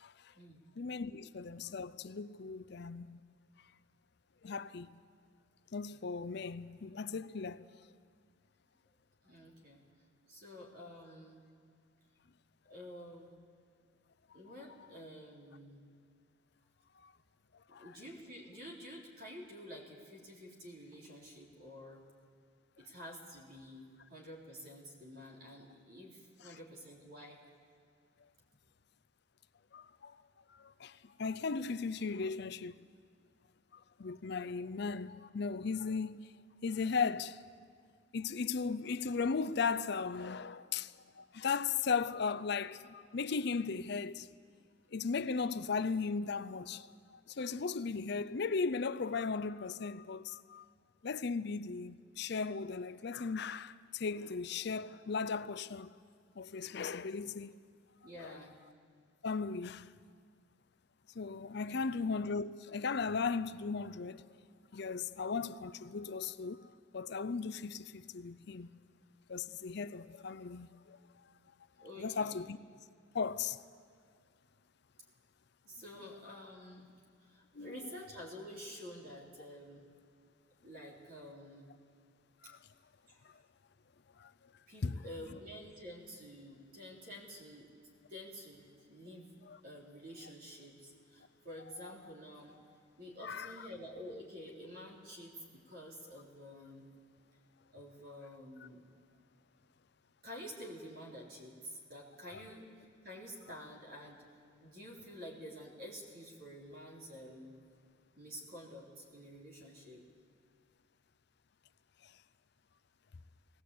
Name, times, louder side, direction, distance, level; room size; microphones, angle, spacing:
voice 1, 0.0-0.3 0.8-3.2 4.4-4.9 5.7-7.7 17.0-17.1 17.7-17.9 26.4-26.6 29.7-30.2 30.5-32.8 33.7-36.3 36.6-37.4 38.1-44.3 44.9-50.7 51.0-56.0 56.4-57.6 58.2-58.4 59.2-59.9 61.1-64.3 64.7-68.7 69.3-71.0 72.0-72.6 73.1-73.6 77.5-77.7 82.4-82.6 83.2-83.3 84.2-84.5 84.8-85.0 89.5-89.6 91.8-91.9 93.2-93.7 112.0-112.1, left 5 dB, 55° left, 0.5 m, -37 dB
voice 2, 9.2-9.8 10.3-11.5 12.7-13.3 14.3-15.8 17.7-22.0 22.8-27.4 58.0-58.6 61.7-61.9 71.8-72.4 75.6-76.9 77.2-79.9 80.6-81.7 82.4-82.5 83.1-83.3 84.7-87.7 88.1-89.3 89.6-92.6 93.0-96.9 97.7-98.9 100.2-102.7 103.0-104.2 104.6-107.5 108.2-110.0, equal, 45° right, 3.8 m, -50 dB
20.0 x 18.0 x 8.5 m
head